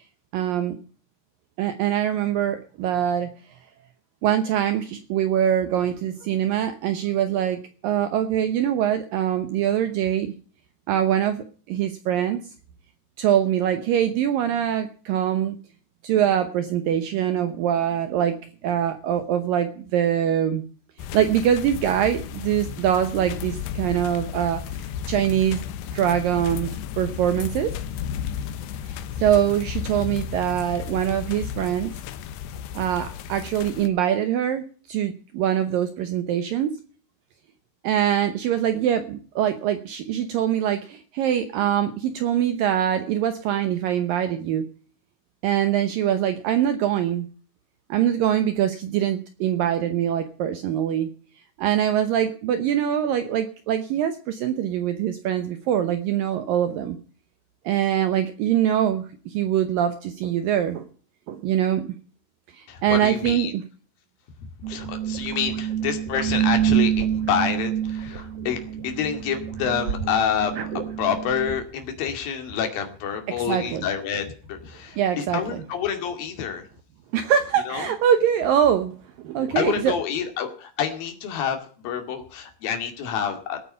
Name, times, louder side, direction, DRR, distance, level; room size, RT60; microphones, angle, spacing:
voice 1, 0.3-0.8 1.6-3.3 4.2-7.6 7.8-10.3 10.9-12.4 13.2-15.6 16.0-18.4 18.6-20.6 21.1-25.6 25.9-27.7 28.9-31.9 32.8-36.7 37.8-44.7 45.4-47.3 47.9-51.1 51.6-57.0 57.7-60.8 61.3-61.9 62.5-63.6 73.5-73.8 75.0-75.6 77.1-79.9, right 10 dB, 85° right, 9 dB, 1.9 m, -23 dB
sound 1, 21.0-33.9, left 9 dB, 75° left, 2.8 m, -33 dB
voice 2, 62.7-63.5 64.4-70.5 71.0-76.7 77.7-77.9 79.5-83.6, left 8 dB, 55° left, 5 dB, 3.8 m, -28 dB
sound 2, 64.6-71.6, right 10 dB, 55° right, 1.7 m, -27 dB
19.5 x 8.8 x 5.6 m, 0.42 s
omnidirectional pair, 5.4 m